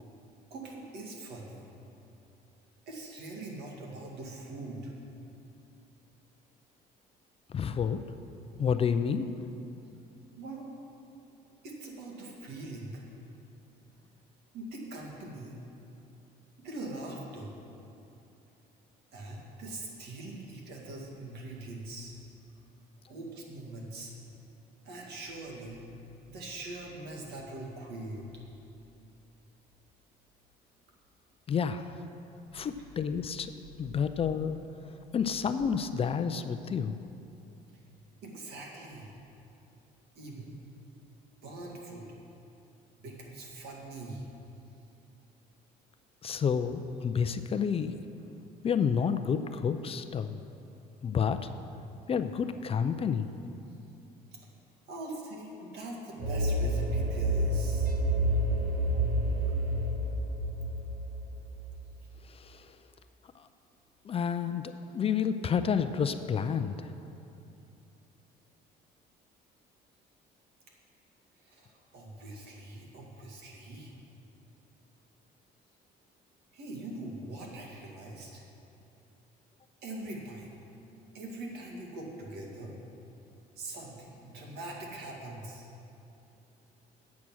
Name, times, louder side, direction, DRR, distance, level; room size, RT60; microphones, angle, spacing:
voice 1, 0.5-1.7 2.9-4.9 10.4-10.7 11.6-13.0 14.5-15.6 16.6-17.5 19.1-22.1 23.1-24.2 24.9-25.8 26.3-28.3 38.2-39.1 40.2-40.5 41.4-42.1 43.0-44.3 54.9-57.9 71.3-73.9 76.5-78.4 79.8-80.6 81.1-82.8 83.6-85.7, right 2 dB, 75° right, -1 dB, 2.0 m, -42 dB
voice 2, 7.5-8.0 8.6-9.3 31.5-32.0 32.5-33.5 33.8-34.6 35.1-37.0 46.2-48.0 48.6-50.4 51.0-51.5 52.1-53.3 62.3-62.8 63.3-63.5 64.0-66.9, left 7 dB, 35° left, 9 dB, 0.5 m, -30 dB
sound 1, 56.2-61.8, right 1 dB, 55° right, 1.4 m, -29 dB
8.7 x 8.4 x 6.2 m, 2.7 s
cardioid pair, 110°, 17 cm